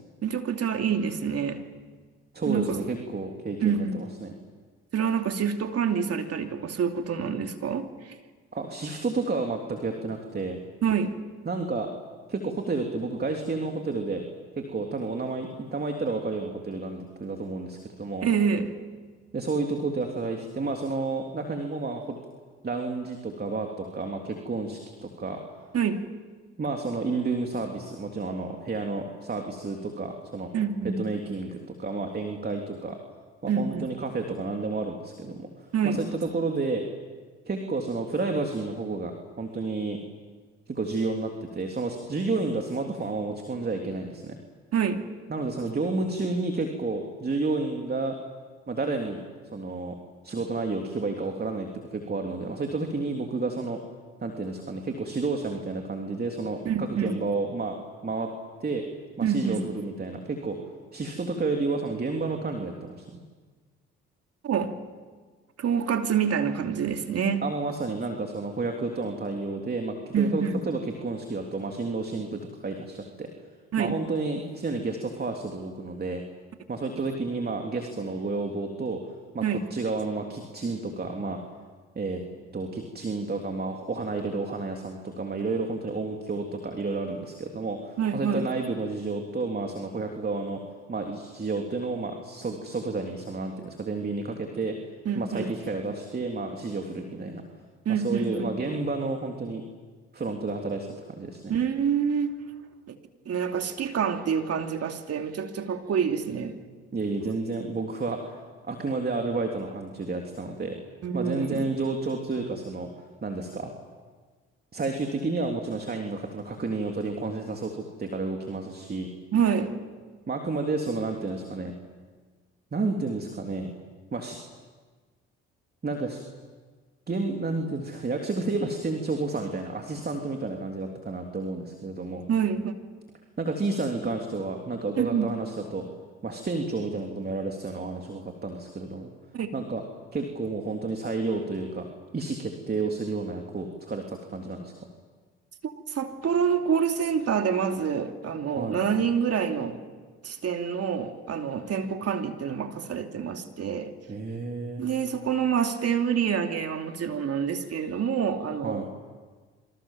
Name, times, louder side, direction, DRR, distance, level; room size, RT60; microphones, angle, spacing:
voice 1, 0.2-1.6 2.4-2.9 3.6-4.0 4.9-8.2 10.8-11.2 18.2-18.8 25.7-26.1 30.5-31.0 33.5-33.9 35.7-36.0 44.7-45.1 56.6-57.2 59.2-59.7 64.4-64.7 65.6-67.4 70.1-70.6 73.7-74.0 79.4-79.6 88.0-88.5 95.0-95.5 97.8-98.8 101.5-102.4 102.9-103.0 103.2-106.6 107.2-107.3 111.0-111.6 119.3-119.7 132.3-132.7 135.0-135.3 139.3-139.5 145.6-149.8 150.2-153.9 154.8-158.8, right 7 dB, 50° right, 5 dB, 2.7 m, -27 dB
voice 2, 2.3-4.3 8.5-10.6 11.4-11.9 12.3-14.2 14.5-18.3 19.3-22.2 22.6-25.4 26.6-30.5 30.8-33.0 33.4-36.8 37.5-40.0 40.7-44.4 45.3-48.2 48.7-49.2 49.5-50.0 50.2-53.8 54.2-57.8 58.0-58.3 58.6-58.8 59.2-60.6 60.9-63.2 67.4-73.3 73.8-76.2 76.7-79.0 79.3-79.4 79.7-81.4 81.9-82.2 82.5-90.6 90.9-94.7 95.1-97.4 97.9-99.6 100.1-101.5 106.9-108.4 108.6-110.8 111.1-113.7 114.7-119.1 120.3-121.7 122.7-123.7 124.1-124.4 125.8-126.2 127.1-132.2 133.4-135.8 136.2-139.1 139.5-139.8 140.1-141.9 142.1-144.7 148.5-148.8 154.1-154.9 158.6-158.9, right 3 dB, 30° right, 3 dB, 3.3 m, -31 dB
28.0 x 25.0 x 7.5 m, 1.4 s
hypercardioid pair, 55°, 31 cm